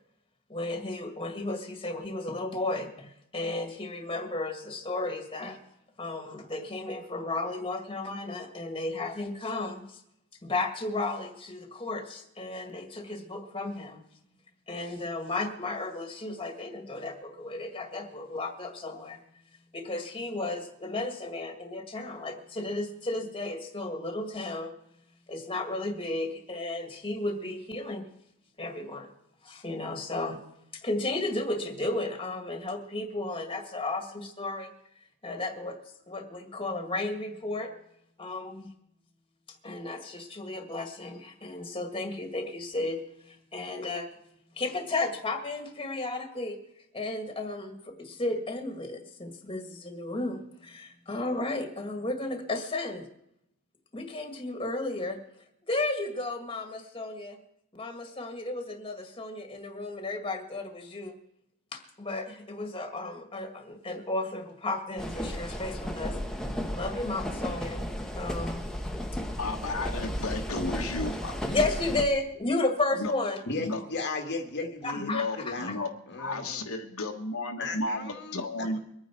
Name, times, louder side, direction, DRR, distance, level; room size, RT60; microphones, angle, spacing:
voice 1, 0.5-5.6 6.0-10.0 10.4-14.0 14.7-19.2 19.7-24.7 25.3-28.0 28.6-29.1 29.4-30.4 30.7-34.7 35.2-35.8 36.1-37.7 38.2-38.7 39.5-44.1 44.6-46.6 46.9-53.1 53.9-55.2 55.6-57.4 57.7-61.2 61.7-66.2 66.8-67.8 68.1-68.7 71.5-73.4 74.8-75.7, left 2 dB, 25° left, 4 dB, 1.9 m, -33 dB
Steam Train Interior, 65.0-72.0, equal, 5° left, 1.3 m, -34 dB
voice 2, 69.4-71.4 73.0-73.1 73.6-73.8 74.9-75.9 76.2-78.8, left 2 dB, 70° left, 3 dB, 1.4 m, -33 dB
voice 3, 73.5-75.1 75.4-75.8 76.1-76.6 77.6-78.8, left 3 dB, 50° left, 4 dB, 1.5 m, -35 dB
23.0 x 9.5 x 4.5 m, 0.78 s
head